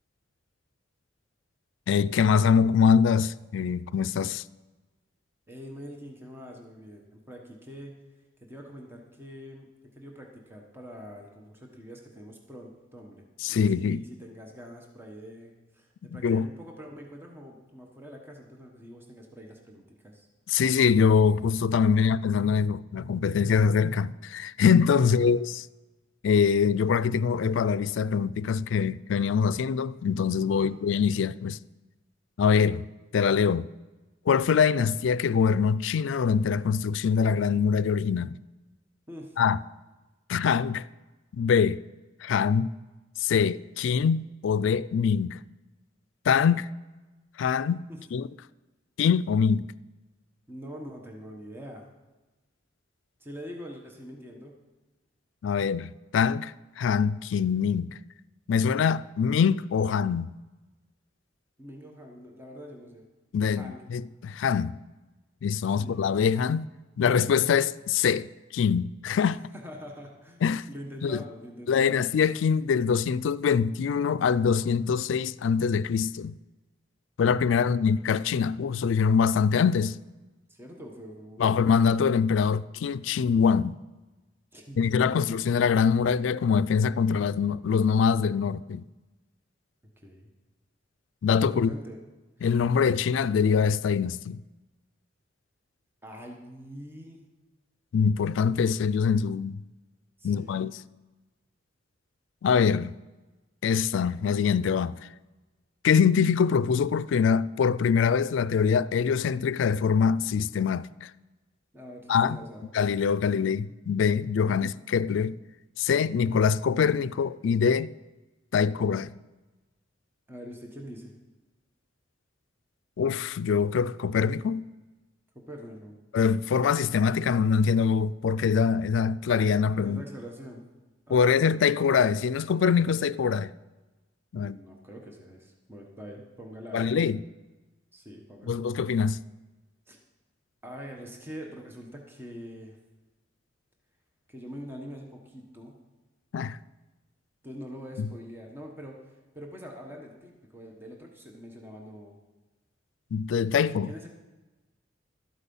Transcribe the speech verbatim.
Hey, ¿qué más, amo? ¿Cómo andas? Eh, ¿cómo estás? Hey Melkin, ¿qué más? Muy bien. Por aquí que, que te iba a comentar que he querido practicar para el concurso de trivias que tenemos pronto, hombre. No sé si, si Sí, tengas ganas por ahí de, de practicar un yo, poco, pero me encuentro como, como afuera de la casa, entonces no sé si vos tengas por ahí las preguntitas. sí, sí, yo justo también venía pensando en eso, la competencia se acerca. Entonces, eh, yo por aquí tengo epa, la lista de preguntitas que, que veníamos haciendo, entonces voy, voy a iniciar, pues. A ver, te la leo. ¿Cuál fue la dinastía que gobernó China durante la construcción de la Gran Muralla original? Mm, A. Tang. B. Han. C. Qin o D. Ming. Tang, Han, King, King o Ming. No, no tengo ni idea. Si le digo, le estoy mintiendo. A ver, Tang, Han, King, Ming. Me suena Ming o Han. Ming o Han, no, la verdad yo no sé. De, Han. de Han. Listo, vamos por la B, Han. La respuesta es C, Qin. Lo La, intentamos, lo la intentamos. dinastía Qin del doscientos veintiuno al doscientos seis antes de Cristo. Fue la primera en unificar China. Uh, eso lo hicieron bastante antes, ¿Cierto? Fue muy bajo el bien. mandato del emperador Qin Shi Huang. Inició la construcción de la Gran Muralla como defensa contra las no- los nómadas del norte. Ok, Dato curioso, interesante. el nombre de China deriva de esta dinastía. Ay, Importantes ellos en su, en su sí. país. A ver, esta, la siguiente va. ¿Qué científico propuso por primera, por primera vez la teoría heliocéntrica de forma sistemática? A ver, esta la A. sabes. Galileo Galilei. B. Johannes Kepler. C. Nicolás Copérnico. Y D. Tycho Brahe. A ver, ¿usted quién dice? Uf, yo creo que Copérnico. Copérnico. Eh, forma sistemática, no, no entiendo por qué esa, esa claridad en la Esa pregunta. aclaración. A ver, Podría ser Tycho Brahe. Si no es Copérnico, es Tycho Brahe. A ver, no creo que sea eso. Bueno, a ver, póngala ahí. Galilei, Sí, ¿vos, póngala. vos qué opinas? A ver, es que resulta que, que yo me vi un anime hace poquito, entonces no lo voy a spoilear. No, pero, pero pues ha- habla del típico, del, del otro que usted mencionaba, no. De ¿Quién Tycho. es el?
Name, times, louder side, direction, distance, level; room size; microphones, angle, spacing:
voice 1, 1.9-4.4 13.4-14.0 16.1-16.5 20.5-25.7 26.2-31.6 32.4-32.9 33.1-33.7 34.3-38.4 39.4-39.6 40.3-40.8 41.3-41.8 42.2-42.7 43.2-45.4 46.3-46.7 47.4-48.3 49.0-49.7 55.4-58.0 58.5-60.3 63.3-64.8 65.4-66.7 67.0-68.3 68.5-69.4 70.4-70.7 71.0-71.2 71.7-76.3 77.2-80.0 81.4-83.8 84.8-88.8 91.2-91.7 92.4-94.4 97.9-99.6 100.2-100.7 102.4-102.9 103.6-105.0 105.8-111.1 112.1-112.4 112.7-115.4 115.8-117.9 118.5-119.1 123.0-124.7 126.1-130.0 131.1-133.5 134.3-134.6 136.7-137.2 138.5-139.2 146.3-146.6 148.0-148.1 153.1-153.9, left 6 dB, 70° left, 0.3 m, -24 dB
voice 2, 5.5-8.0 8.5-20.3 21.9-22.1 25.0-25.4 30.5-30.9 39.1-39.4 47.9-48.0 50.5-51.9 53.2-54.6 61.6-63.0 63.5-63.8 65.7-66.0 69.3-72.0 77.6-77.8 80.5-81.6 84.5-85.2 90.0-90.3 91.4-92.0 96.0-97.2 100.2-100.7 111.7-112.6 114.5-114.7 120.3-121.1 125.3-125.9 129.8-130.6 131.1-131.7 134.3-136.9 137.9-138.7 139.9-140.0 140.6-142.8 144.3-145.8 147.4-152.2 153.9-154.1, equal, 10° right, 1.2 m, -44 dB
12.5 x 8.2 x 5.4 m
head